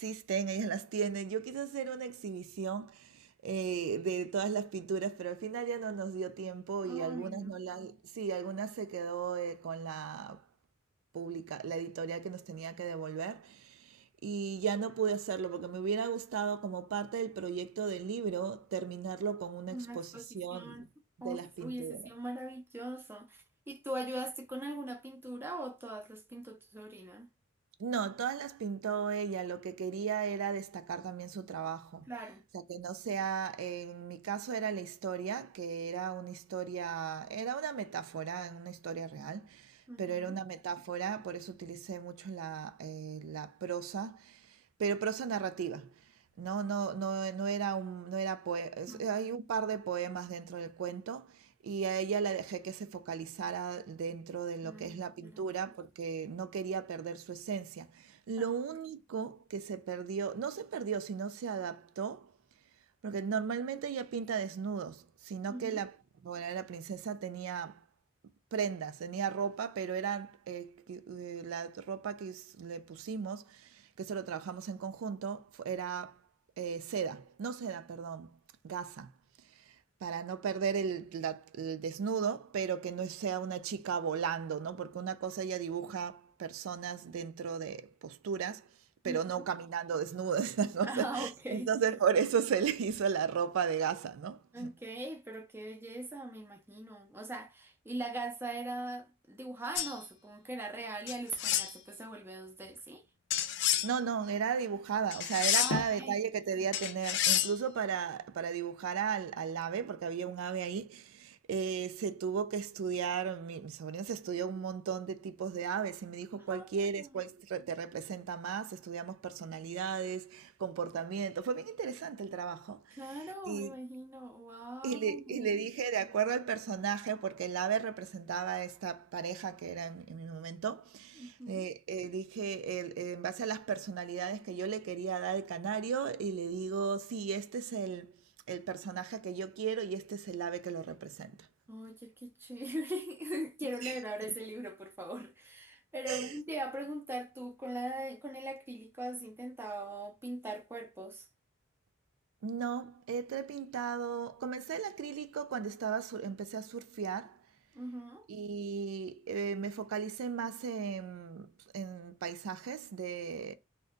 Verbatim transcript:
existen, ellas las tienen. Yo quise hacer una exhibición eh, de todas las pinturas, pero al final ya no nos dio tiempo y Ay, algunas no. no las, sí, algunas se quedó eh, con la publica, la editorial que nos tenía que devolver y ya no pude hacerlo porque me hubiera gustado como parte del proyecto del libro terminarlo con una Una exposición exposición. de las Uf, hubiese pinturas. sido maravilloso. ¿Y tú ayudaste con alguna pintura o todas las pintó tu sobrina? No, todas las pintó ella. Lo que quería era destacar también su trabajo. Claro. O sea, que no sea, en mi caso era la historia, que era una historia, era una metáfora, una historia real, pero era Ujú. una metáfora, por eso utilicé mucho la, eh, la prosa, pero prosa narrativa. No, no, no, no era un, no era poe- es- hay un par de poemas dentro del cuento y a ella la dejé que se focalizara dentro de lo que es la Ujú. pintura porque no quería perder su esencia. Lo único que se perdió, no se perdió, sino se adaptó, porque normalmente ella pinta desnudos, sino que Ujú. la, bueno, la princesa tenía prendas, tenía ropa, pero era eh, que- eh, la ropa que s- le pusimos, que eso lo trabajamos en conjunto, fu- era eh, seda, no seda, perdón, gasa, para no perder el, la- el desnudo, pero que no sea una chica volando, ¿no? Porque una cosa ella dibuja personas dentro de posturas, pero no Ujú. caminando desnudas, ¿no? O sea, Ah, ok. entonces por eso se le hizo la ropa de gasa, ¿no? Ok, pero qué belleza, me imagino. O sea, y la gasa era dibujada, no, supongo que era real y al escanearse pues se vuelve dos D, ¿sí? No, no, era dibujada, o sea, era Ah, cada ok. detalle que te debía tener, incluso para, para dibujar al, al ave, porque había un ave ahí, eh, se tuvo que estudiar, mi, mi sobrino se estudió un montón de tipos de aves y me dijo cuál quieres, Ah, cuál re- te representa más, estudiamos personalidades, comportamiento, fue bien interesante el trabajo. claro, me imagino. Y le, y le Wow. dije, de acuerdo al personaje, porque el ave representaba a esta pareja que era en, en mi momento, Ujú. eh, eh, dije, el- en base a las personalidades que yo le quería dar al canario, y le digo, sí, este es el, el personaje que yo quiero y este es el ave que lo representa. Oye, qué chévere. Quiero leer ahora ese libro, por favor. Pero te iba a preguntar, ¿tú con la, con el acrílico has intentado pintar cuerpos? No, he tre- pintado, comencé el acrílico cuando estaba, sur- empecé a surfear Ujú. y eh, me focalicé más en, en paisajes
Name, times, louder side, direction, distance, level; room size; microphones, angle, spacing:
voice 1, 0.0-10.4 11.1-20.9 21.2-22.1 27.8-32.1 32.5-45.9 46.4-62.3 63.0-66.0 66.2-67.8 68.5-76.2 76.6-78.3 78.6-79.1 80.0-88.7 89.0-94.7 103.8-123.2 123.5-123.7 124.8-138.2 138.5-141.4 143.8-143.9 146.1-146.4 152.4-157.4 158.3-163.5, right 7 dB, 80° right, 0.3 m, -35 dB
voice 2, 6.8-7.5 19.7-20.9 21.2-27.3 32.1-32.4 39.9-40.4 48.9-49.0 54.6-55.4 58.4-58.5 65.5-65.8 89.0-89.4 90.8-91.7 94.5-103.0 105.5-106.2 116.5-117.1 123.0-125.6 131.2-131.6 141.7-151.2 157.7-158.3, right 1 dB, 10° right, 0.4 m, -41 dB
Drawing sword, 99.8-99.9 101.1-101.7 103.3-103.9 105.1-105.9 106.7-107.5, left 10 dB, 55° left, 0.3 m, -29 dB
2.6 x 2.2 x 3.5 m
head